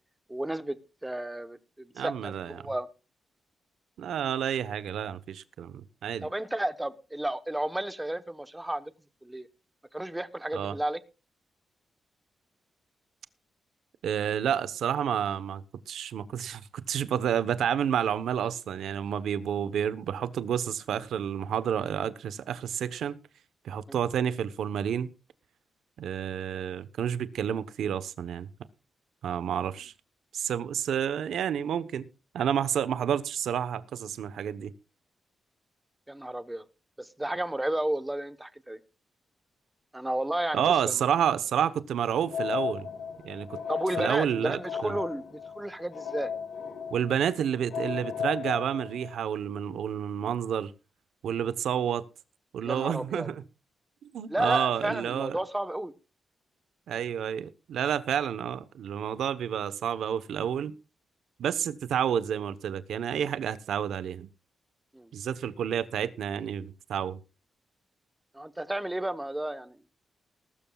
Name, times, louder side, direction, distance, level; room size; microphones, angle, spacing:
voice 1, 0.3-2.9 6.2-8.9 9.2-9.5 9.9-11.0 23.9-24.0 29.5-29.7 36.1-36.6 37.0-38.8 39.9-41.0 43.7-46.3 52.6-53.3 54.3-55.9 64.9-65.1 68.3-69.8, right 1 dB, 10° right, 1.1 m, -32 dB
voice 2, 1.9-2.5 4.0-6.3 10.5-10.7 14.0-23.2 23.6-25.1 26.0-28.5 29.2-29.9 30.3-32.1 32.3-34.7 40.5-42.9 43.2-43.6 44.0-45.0 46.9-50.7 51.2-52.0 52.5-53.4 54.0-55.4 56.9-60.7 61.4-64.3 65.1-67.2, right 9 dB, 90° right, 1.0 m, -30 dB
sound 1, 42.1-49.1, left 7 dB, 85° left, 6.1 m, -35 dB
20.0 x 13.0 x 2.4 m
wide cardioid pair, 125°, 0 cm